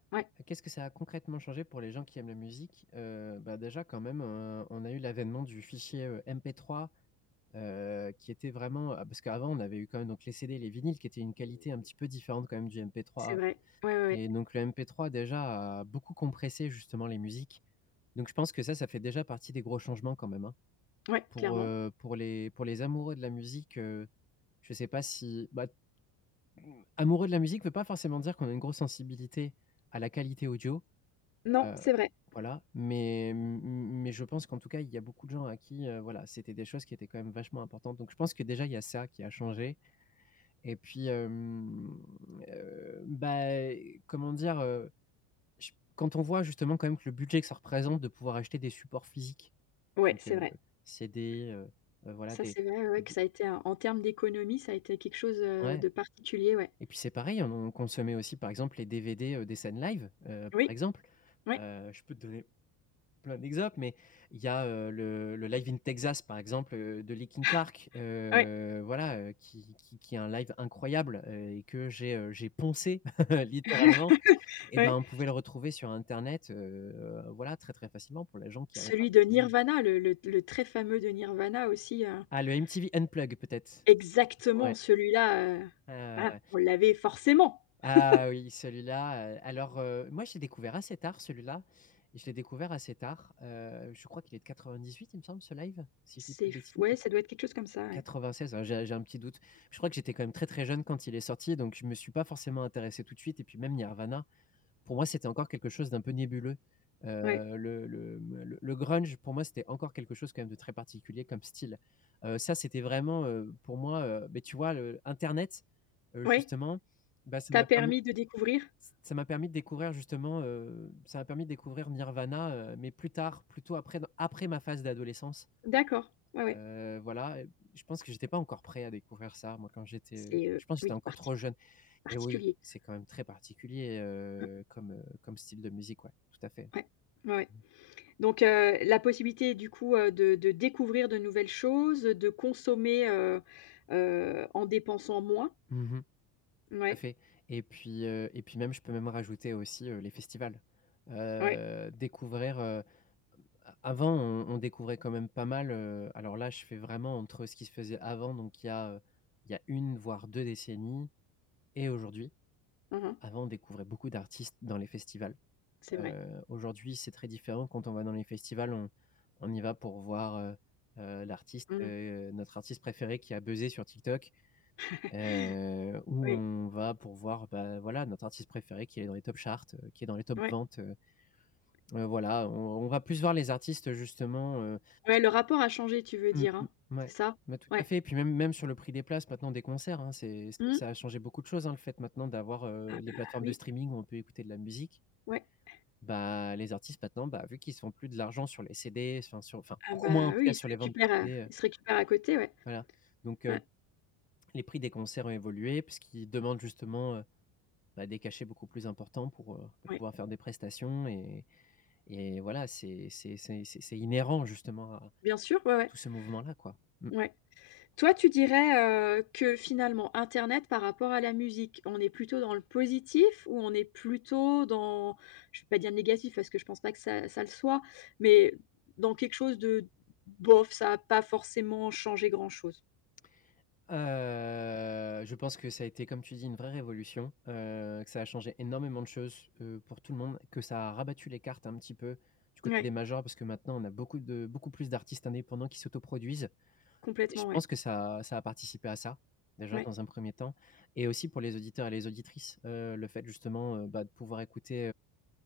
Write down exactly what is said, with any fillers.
Ouais. Qu'est-ce que ça a concrètement changé pour les gens qui aiment la musique? Heu, bah, déjà quand même, heu, on a eu l'avènement du fichier, heu, M P trois, heu, qui était vraiment ah, parce qu'avant on avait eu quand même donc les C D, les vinyles qui étaient une qualité un petit peu différente quand même du M P C'est trois vrai. Ouais, ouais, ouais. et donc le M P trois déjà a beaucoup compressé justement les musiques. Donc je pense que ça, ça fait déjà partie des gros changements quand même, hein. Ouais, Pour, clairement. heu, pour les pour les amoureux de la musique, heu, je sais pas si bah, mmh, amoureux de la musique veut pas forcément dire qu'on a une grosse sensibilité à la qualité audio. Non, Heu, c'est vrai. voilà, mais m m mais je pense qu'en tout cas, il y a beaucoup de gens à qui, heu, voilà, c'était des choses qui étaient quand même vachement importantes. Donc je pense que déjà il y a ça qui a changé et puis, hem, heu, bah, comment dire? Heu, j quand on voit justement quand même que le budget que ça représente de pouvoir acheter des supports physiques, Ouais, donc c'est heu, vrai. C D, heu heu, voilà Ça, des c'est vrai, ouais, ouais, que des ça a été un en termes d'économie, ça a été quelque chose, heu, ouais de particulier, ouais. et puis c'est pareil, on on consommait aussi par exemple les D V D, heu, des scènes live, heu, par Oui, exemple. ouais, Heu, je peux te donner plein d'exemples, mais il y a, heu, le le Live in Texas, par exemple, heu, de Linkin Park, ouais, heu, voilà, heu, qui qui qui est un live incroyable, heu, et que j'ai, heu, j'ai poncé littéralement et ben, ouais. on pouvait le retrouver sur internet, heu, voilà, très, très facilement pour les gens qui avaient pas Celui de forcément Nirvana, le le le très fameux de Nirvana aussi, heu ah, le M T V Unplugged peut-être? exactement, Ouais, celui-là, heu, ouais, ouais, voilà, ouais. on l'avait forcément. Ah oui, celui-là, heu, alors, heu, moi je l'ai découvert assez tard celui-là. Je l'ai découvert assez tard, heu, je crois qu'il est de quatre-vingt-dix-huit il me semble ce live, si je dis pas C'est de f bêtises. ouais, ça doit être quelque chose comme ça, ouais. quatre-vingt-seize, hein, j'ai j'ai un petit doute. Je crois que j'étais quand même très, très jeune quand il est sorti, donc je me suis pas forcément intéressé tout de suite et puis même Nirvana, pour moi, c'était encore quelque chose d'un peu nébuleux. Ouais, Heu, le le me le le grunge, pour moi, c'était encore quelque chose quand même de très particulier comme style. Heu, ça, c'était vraiment, heu, pour moi, heu, beh, tu vois, le internet, heu, ouais, justement, bah, ça t'a m'a permis permis de découvrir? ça m'a permis de découvrir justement, heu, ça m'a permis de découvrir Nirvana, heu, mais plus tard, plutôt après dans après ma phase d'adolescence. D'accord, ouais, ouais. Heu, voilà, et je pense que j'étais pas encore prêt à découvrir ça, moi, quand j'étais C'est, heu, je pense que j'étais oui, encore parti trop jeune et oui, particulier. c'est quand même très particulier, Mmh, heu, comme, heu, comme style de musique, ouais, tout à fait. ouais, ouais, ouais. Mmh. Donc heu, la possibilité du coup, heu, de de découvrir de nouvelles choses, de consommer, heu heu, en dépensant moins. Mmh mh. Tout à Ouais, fait et puis, heu et puis même, je peux même rajouter aussi, heu, les festivals. ouais, Heu, découvrir, heu, a avant, on on découvrait quand même pas mal, heu, alors là, je fais vraiment entre ce qui se faisait avant, donc il y a, heu, il y a une voire deux décennies et aujourd'hui. mmh mh, Avant, on découvrait beaucoup d'artistes dans les festivals. c'est vrai. Heu, aujourd'hui, c'est très différent. Quand on va dans les festivals, on on y va pour voir, heu heu, l'artiste, Mmh. heu, notre artiste préféré qui a buzzé sur TikTok, heu, ou Oui, on va pour voir, bah, voilà, notre artiste préféré qui est dans les top charts, heu, qui est dans les top ouais. ventes, heu heu, voilà. On on va plus voir les artistes justement, heu Ouais, le rapport a changé, tu veux mmh dire, hein? mh, C'est ouais, ça? bah, tout à Ouais. fait. Et puis même même sur le prix des places maintenant des concerts, hein, c'est c'est Mmh. ça a changé beaucoup de choses, hein, le fait maintenant d'avoir, heu, Ah les bah, plateformes de oui, streaming où on peut écouter de la musique. ouais. Bah, les artistes maintenant, bah, vu qu'ils se font plus de l'argent sur les C D, enfin sur enfin Ah beaucoup moins en bah, tout oui, cas ils se sur les ventes de récupèrent, heu, C D, heu, ils se récupèrent à côté, ouais. voilà. Donc heu, Ouais. les prix des concerts ont évolué puisqu'ils demandent justement, heu, bah, des cachets beaucoup plus importants pour, heu, pour Ouais. pouvoir faire des prestations et et voilà, c'est c'est c'est c'est c'est inhérent justement à Bien sûr, ouais, ouais. tout ce mouvement-là, quoi. Mmh. Ouais. Toi, tu dirais, heu, que finalement internet par rapport à la musique, on est plutôt dans le positif ou on est plutôt dans je vais pas dire négatif parce que je pense pas que ça ça le soit, mais dans quelque chose de bof, ça a pas forcément changé grand chose? Heu, je pense que ça a été, comme tu dis, une vraie révolution, heu, que ça a changé énormément de choses, heu, pour tout le monde, que ça a rabattu les cartes un petit peu du côté des Ouais, majors parce que maintenant on a beaucoup de beaucoup plus d'artistes indépendants qui s'autoproduisent et je complètement, ouais. pense que ça ça a participé à ça, déjà Ouais. dans un premier temps et aussi pour les auditeurs et les auditrices, heu, le fait justement, heu, bah, de pouvoir écouter,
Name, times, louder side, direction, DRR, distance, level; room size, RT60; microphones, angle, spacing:
voice 1, 0.5-6.9 7.5-13.4 14.1-17.6 18.1-20.5 21.3-24.1 24.6-25.7 26.6-29.5 29.9-30.8 31.5-31.8 32.3-39.7 40.6-44.9 45.6-45.7 46.0-49.5 50.3-50.5 50.9-51.7 52.0-52.5 53.0-53.1 55.6-55.8 56.9-60.9 61.5-62.4 63.2-74.1 74.7-78.9 79.3-79.5 82.3-83.8 84.5-84.7 85.9-86.4 87.8-96.9 97.9-104.2 104.9-106.6 107.0-111.8 112.2-115.6 116.1-116.8 117.3-117.9 119.1-125.4 126.4-127.5 127.9-130.4 130.7-136.1 136.4-136.7 145.7-146.0 146.9-147.1 147.5-150.6 151.1-153.0 153.6-159.0 159.5-161.1 161.7-162.3 163.2-165.4 165.9-168.9 169.4-170.6 171.0-174.3 175.1-180.9 181.9-185.0 186.3-187.1 187.5-194.9 196.0-201.5 202.7-202.8 203.2-203.6 204.5-207.2 208.0-209.7 210.0-211.4 212.1-215.1 215.9-216.7 217.0-217.1 233.9-242.2 242.8-246.5 247.3-249.2 249.6-254.9, left 5 dB, 15° left, 1.7 m, -37 dB
voice 2, 13.8-14.2 21.1-21.7 31.4-32.1 50.0-50.5 52.4-56.7 60.5-60.7 61.5-61.6 67.4-67.6 68.3-68.5 73.7-74.9 78.7-82.3 83.9-85.7 86.2-87.6 88.0-88.1 96.2-98.0 107.2-107.4 116.2-116.4 117.5-118.7 125.6-126.1 126.3-126.6 130.3-130.9 132.1-132.5 134.4-134.5 136.7-136.8 137.2-137.5 138.2-145.5 146.7-147.0 151.4-151.6 162.9-163.2 165.9-166.1 171.7-171.9 174.8-175.6 176.2-176.4 180.4-180.5 185.1-186.7 187.2-187.3 187.7-187.8 190.6-190.8 192.9-193.5 195.3-195.8 199.8-200.5 201.0-202.5 203.5-203.6 209.9-210.0 215.2-215.9 217.1-217.3 217.7-225.4 225.7-228.6 229.0-229.9 230.3-232.7 242.6-242.9 247.0-247.6 249.7-249.9, left 18 dB, 65° left, 4.3 m, -29 dB
open air
cardioid pair, 145°, 48 cm